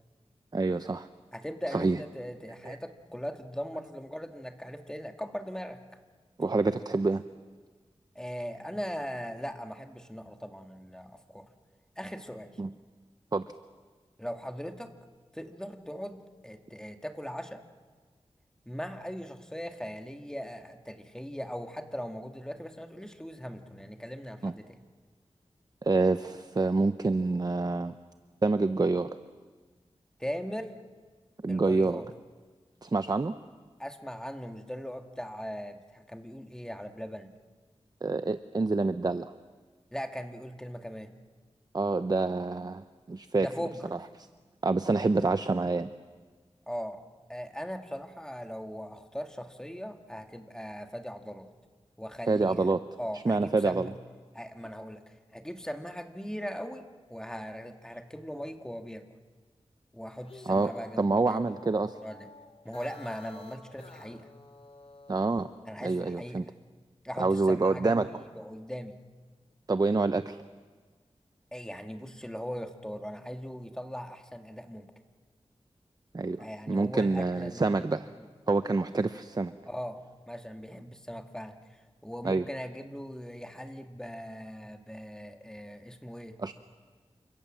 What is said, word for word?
ايوه صح. هتبدا ان انت صحيح. ت- ت- حياتك كلها تتدمر لمجرد انك عرفت ايه، لا، كبر دماغك. وحضرتك تحب ايه؟ آه انا لا، ما احبش نقرا طبعا الافكار. اخر سؤال. مم. اتفضل. لو حضرتك تقدر تقعد آه، ت- آه، تاكل عشاء مع اي شخصيه خياليه آه، تاريخيه، او حتى لو موجود دلوقتي، بس ما تقوليش لويس هامilton، يعني كلمني عن مم. حد تاني. آه فممكن آه سامج الجيار. تامر الجيار. الجيار. تسمعش عنه؟ اسمع عنه، مش ده اللي هو بتاع آه، بتاع كان بيقول ايه على بلبن؟ آه انزل يا متدلع. لا، كان بيقول كلمه كمان. اه ده مش ده فاكر فجر. بصراحة، بس اه بس انا احب اتعشى معاه يعني. اه آه، انا بصراحة لو اختار شخصية هتبقى فادي عضلات، فادي واخليها عضلات؟ اه اشمعنى هجيب فادي عضلات؟ سماعة. ه- ما انا هقول لك، هجيب سماعة كبيرة قوي وهركب له مايك وهو بياكل، واحط السماعة بقى اه طب ما جنبه هو كده. عمل كده اصلا. وبعدين- ما هو لا، ما انا ما عملتش كده في الحقيقة. اه انا عايز في ايوه ايوه الحقيقة فهمت. احط عاوزه يبقى السماعة قدامك. جنبي يبقى قدامي. طب وايه نوع الاكل؟ اي يعني، بص اللي هو يختار، انا عايزه يطلع احسن اداء ممكن. ايوه فيعني هو ممكن الاكلة آه سمك اللي، بقى. هو كان محترف في السمك. اه مثلا بيحب السمك فعلا. وممكن ايوه. اجيب له يحلي ب... ب... آه، اسمه ايه؟ قشطة.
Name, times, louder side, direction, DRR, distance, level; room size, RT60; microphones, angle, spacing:
voice 1, 0.5-1.1 1.7-2.0 2.6-2.8 6.4-7.2 12.6-12.7 13.3-13.5 24.4-24.5 25.8-27.9 28.4-29.1 31.4-32.0 32.8-33.3 38.0-39.3 41.7-43.5 44.2-44.3 44.6-45.9 52.3-52.8 53.2-53.9 60.5-60.7 61.0-62.0 65.1-65.5 65.8-66.4 67.2-68.1 69.7-70.4 76.1-78.1 78.5-79.5 82.2-82.4 86.4-86.5, right 3 dB, 35° right, 11 dB, 0.7 m, -27 dB
voice 2, 1.3-5.8 6.5-6.6 8.2-11.5 12.0-12.6 14.2-14.9 15.3-17.6 18.7-24.8 30.2-30.7 31.5-32.0 33.8-37.3 39.9-41.1 43.4-43.9 46.7-47.0 47.3-51.5 52.0-52.7 53.0-53.9 54.3-59.1 59.9-61.6 62.0-62.3 62.6-64.3 65.7-66.5 67.0-69.0 71.5-74.9 76.4-77.8 78.2-78.3 79.7-86.4, equal, 5° left, 5 dB, 1.9 m, -39 dB
sound 1, 60.1-65.6, left 3 dB, 65° left, 3.3 m, -51 dB
28.5 x 26.0 x 7.5 m, 1.4 s
wide cardioid pair, 80°, 11 cm